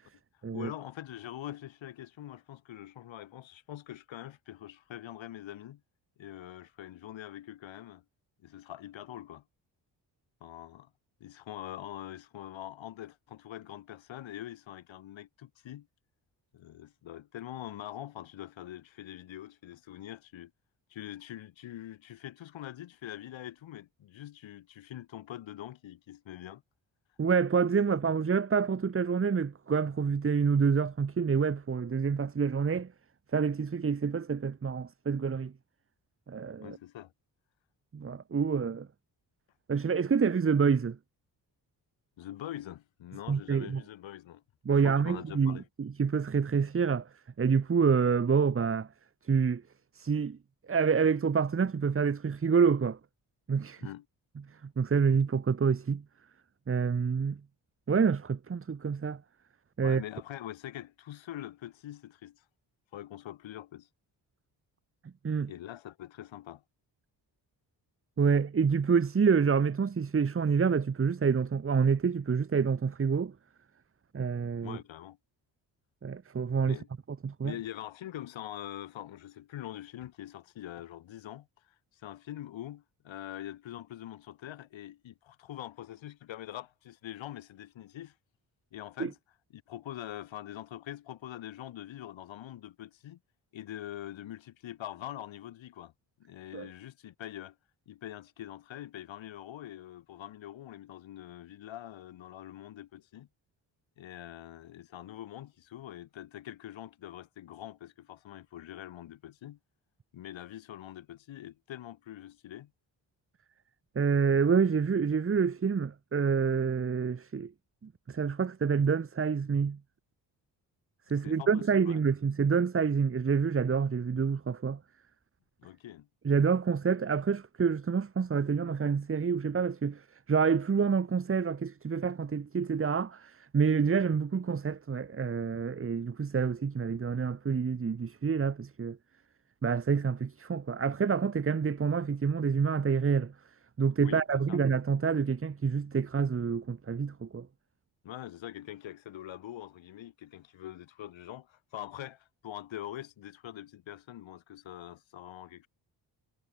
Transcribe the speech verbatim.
Ou Heu alors, en fait, j'ai re-réfléchi à la question. Moi, je pense que je change ma réponse. Je pense que je quand même, je p je préviendrai mes amis et heu, je ferai une journée avec eux quand même et ce sera hyper drôle, quoi. Enfin, ils seront, heu, en ils seront en en d'être entourés de grandes personnes et eux, ils sont avec un mec tout petit. Heu, ça doit être tellement marrant. Enfin, tu dois faire des tu fais des vidéos, tu fais des souvenirs, tu tu tu tu tu fais tout ce qu'on a dit, tu fais la villa et tout, mais juste tu tu filmes ton pote dedans qui qui se met bien. Ouais, pour la deuxième, ouais, enfin, je dirais pas pour toute la journée, mais quand même profiter une ou deux heures tranquille. Mais ouais, pour la deuxième partie de la journée, faire des petits trucs avec ses potes, ça peut être marrant, ça peut être gaulerie. Ouais, Euh, c'est ça. voilà. Ou, euh, bah, je sais pas, est-ce que t'as vu The Boys? The Boys? Non, j'ai jamais vu The Boys, non. Bon, il Je y a crois un que tu m'en mec as déjà parlé. qui, qui, qui peut se rétrécir, et du coup, euh, bon, bah, tu, si, avec, avec ton partenaire, tu peux faire des trucs rigolos, quoi. Donc, Mmh. donc ça, je me dis pourquoi pas aussi. Euh, ouais, je ferais plein de trucs comme ça. Ouais, Euh, mais après, ouais, c'est vrai qu'être tout seul petit, c'est triste. Faudrait qu'on soit plusieurs petits. hmm, Et là, ça peut être très sympa. ouais, et tu peux aussi, euh, genre, mettons, s'il se fait chaud en hiver, bah, tu peux juste aller dans ton, en été, tu peux juste aller dans ton frigo. Euh, Ouais, carrément. ouais, faut, faut en laisser Mais un peu pour ton mais il y avait un film comme ça, hein, euh, enfin, je sais plus le nom du film, qui est sorti il y a genre dix ans. C'est un film où euh, il y a de plus en plus de monde sur Terre et ils pr- trouvent un processus qui permet de rapetisser les gens, mais c'est définitif. Et en fait, ils proposent, à- enfin, des entreprises proposent à des gens de vivre dans un monde de petits et de, de multiplier par vingt leur niveau de vie, quoi. Et juste, ils payent, euh, ils payent un ticket d'entrée, ils payent vingt mille euros et euh, pour vingt mille euros, on les met dans une euh, villa euh, dans le le monde des petits. Et, euh, et c'est un nouveau monde qui s'ouvre et t'as, t'as quelques gens qui doivent rester grands parce que forcément il faut gérer le monde des petits. Mais la vie sur le monde des petits est tellement plus stylée. Euh, ouais, ouais, j'ai vu, j'ai vu le film. Euh, j'ai- ça, je crois que ça s'appelle Downsize Me. C'est C'est c'est fort possible, Downsizing ouais. le film, c'est Downsizing. Je l'ai vu, j'adore, je l'ai vu deux ou trois fois. Ok. J'adore le concept. Après, je trouve que justement, je pense que ça aurait été bien d'en faire une série ou je sais pas, parce que genre aller plus loin dans le concept, genre qu'est-ce que tu peux faire quand t'es petit, et cetera. Mais déjà, j'aime beaucoup le concept, ouais. Euh, et du coup, c'est ça aussi qui m'avait donné un peu l'idée du, du sujet là, parce que bah, c'est vrai que c'est un peu kiffant, quoi. Après, par contre, t'es quand même dépendant effectivement des humains à taille réelle. Donc t'es pas à Oui, c'est l'abri ça. d'un attentat de quelqu'un qui juste t'écrase euh, contre la vitre, quoi. Ouais, c'est ça, quelqu'un qui accède au labo, entre guillemets, quelqu'un qui veut détruire du gens. Enfin, après, pour un terroriste, détruire des petites personnes, bon, est-ce que ça, ça sert vraiment à quelque chose?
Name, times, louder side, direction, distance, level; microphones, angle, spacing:
voice 1, 0.5-5.8 6.2-8.0 8.4-9.4 10.4-10.9 11.2-15.9 16.5-20.5 20.9-26.6 27.9-28.2 36.6-37.1 42.2-45.7 53.8-54.1 59.8-62.4 62.9-63.9 65.5-66.6 74.6-75.2 76.6-76.9 77.4-88.2 88.7-89.2 89.5-93.2 93.5-95.9 96.2-97.6 97.9-103.3 104.0-109.6 110.1-112.7 121.2-122.0 125.6-126.1 144.0-144.6 148.0-155.7, left 12 dB, 85° left, 7.7 m, -44 dB
voice 2, 27.2-32.9 33.3-35.5 36.3-36.8 37.9-38.9 39.7-41.0 43.3-43.8 44.6-47.1 47.4-48.9 49.2-49.6 49.9-50.4 50.7-53.0 53.5-53.8 54.6-56.0 56.7-57.4 57.9-59.2 59.8-60.0 65.2-65.5 68.2-73.3 74.1-74.8 76.0-76.8 77.2-77.5 89.0-89.1 96.5-96.7 113.9-117.5 118.1-119.8 121.1-124.8 126.2-139.0 139.6-143.3 143.8-147.5, right 6 dB, 30° right, 1.0 m, -27 dB
cardioid pair, 65°, 45 cm